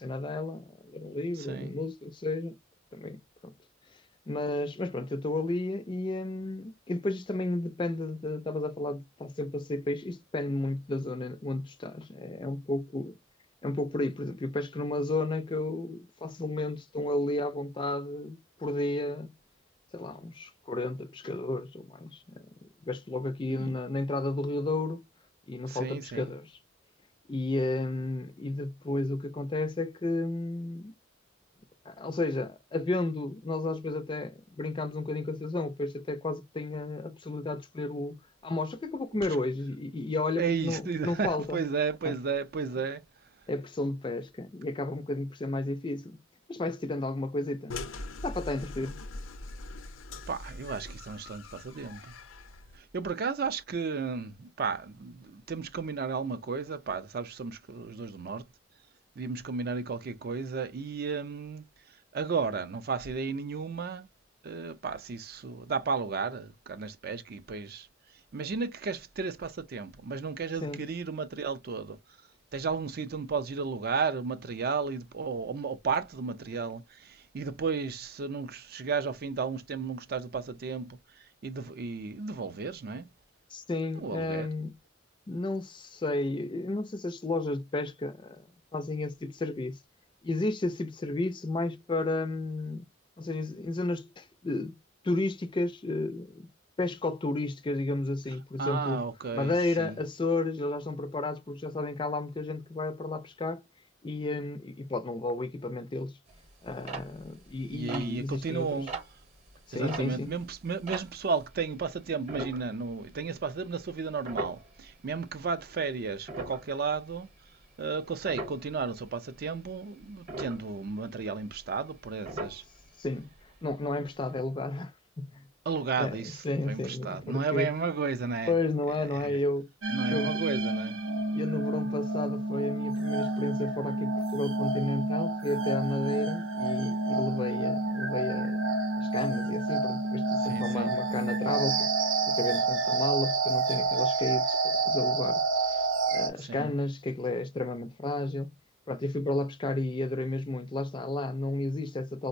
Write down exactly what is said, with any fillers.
cena dela, ler um livro, ler uma música, o que seja, também, pronto. Mas, mas pronto, eu estou ali e, um, e depois isto também depende, estavas a falar de estar sempre a sair peixe, isto depende muito da zona onde tu estás, é, é um pouco... É um pouco por aí, por exemplo, eu pesco numa zona que eu facilmente estou ali à vontade por dia, sei lá, uns quarenta pescadores ou mais. Pesco logo aqui na, na entrada do Rio Douro e não falta sim, pescadores. E, um, e depois o que acontece é que, um, ou seja, havendo, nós às vezes até brincamos um bocadinho com a situação, o peixe até quase que tem a, a possibilidade de escolher o, a amostra, o que é que eu vou comer hoje? E, e olha, é isso, não, não falta. Pois é, pois é, pois é. É pressão de pesca e acaba um bocadinho por ser mais difícil. Mas vai-se tirando alguma coisita. Dá para estar entretido. Pá, eu acho que isto é um excelente passatempo. Eu por acaso acho que, pá, temos que combinar alguma coisa, pá, sabes que somos os dois do Norte, devíamos combinar aí qualquer coisa e hum, agora, não faço ideia nenhuma, uh, pá, se isso dá para alugar, carnes de pesca e depois... Imagina que queres ter esse passatempo, mas não queres adquirir Sim. o material todo. Tens algum sítio onde podes ir alugar o material e, ou, ou parte do material e depois, se não chegares ao fim de alguns tempos, não gostares do passatempo e, de, e devolveres, não é? Sim, é, não sei. Eu não sei se as lojas de pesca fazem esse tipo de serviço. Existe esse tipo de serviço mais para, ou seja, em zonas uh, turísticas, uh, pescoturísticas, digamos assim. Por exemplo, ah, okay, Madeira, sim. Açores, eles já estão preparados porque já sabem que há lá muita gente que vai para lá pescar e, um, e pode não levar o equipamento deles. Uh, e, e, e continuam. Sim, exatamente. Sim, sim. Mesmo, mesmo pessoal que tem um passatempo, imagina, no, tem esse passatempo na sua vida normal, mesmo que vá de férias para qualquer lado, uh, consegue continuar o seu passatempo tendo material emprestado por essas. Sim, não, não é emprestado, é alugado. Alugado, é, isso sim, foi emprestado. Sim, não é bem a mesma coisa, não é? Pois, não é, não é? Eu, não é a mesma coisa, não é? Eu no verão passado foi a minha primeira experiência fora aqui em Portugal continental, fui até à Madeira e, e levei, a, levei a, as canas e assim, pronto, depois tive sempre uma, uma cana travel, porque acabei de tanto a mala, porque eu não tenho aquelas caídas para desalugar uh, as sim. canas, que aquilo é extremamente frágil. Pronto, eu fui para lá pescar e adorei mesmo muito. Lá está, lá não existe essa tal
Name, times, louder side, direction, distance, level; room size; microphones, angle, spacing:
voice 1, 0.0-2.6 2.9-3.5 4.3-13.2 13.6-19.3 19.9-22.5 22.8-25.0 25.5-26.6 27.3-30.9 31.9-41.6 42.0-42.1 43.5-46.2 46.5-47.7 48.2-49.0 70.6-70.9 83.5-84.8 85.3-88.4 88.7-89.8 90.2-92.9 93.2-94.8 95.0-96.5 96.8-99.0 99.3-103.6 104.0-106.2 106.6-108.8 109.7-110.3 123.0-123.3 123.6-124.9 125.2-125.4 126.0-126.2 126.4-127.7 128.5-129.7 130.1-130.3 131.3-138.6 139.0-141.9 142.3-145.9 146.1-148.5 148.9-152.3, left 2 dB, 25° left, 0.4 m, -32 dB
voice 2, 1.4-1.7 23.6-23.8 25.7-26.3 40.4-43.0 50.3-52.2 52.7-58.5 59.2-61.6 62.1-64.1 64.4-67.9 68.3-72.0 72.5-83.1 83.9-84.5 98.6-99.5 99.8-100.0 107.7-108.9 109.7-117.3 117.8-122.6 125.7-128.5 129.9-131.0 140.4-140.9 146.4-146.7, right 5 dB, 50° right, 0.4 m, -33 dB
sound 1, 47.7-52.8, left 2 dB, 80° left, 0.5 m, -42 dB
sound 2, 106.3-111.5 112.2-113.2 113.6-113.7 114.2-115.5 115.9-118.8 119.2-119.7 120.0-122.0 122.2-123.0 123.4-123.5 123.7-123.9 124.3-124.4, right 2 dB, 35° right, 0.8 m, -41 dB
sound 3, 129.8-146.3, right 3 dB, 80° right, 0.7 m, -29 dB
4.3 x 2.0 x 2.5 m
head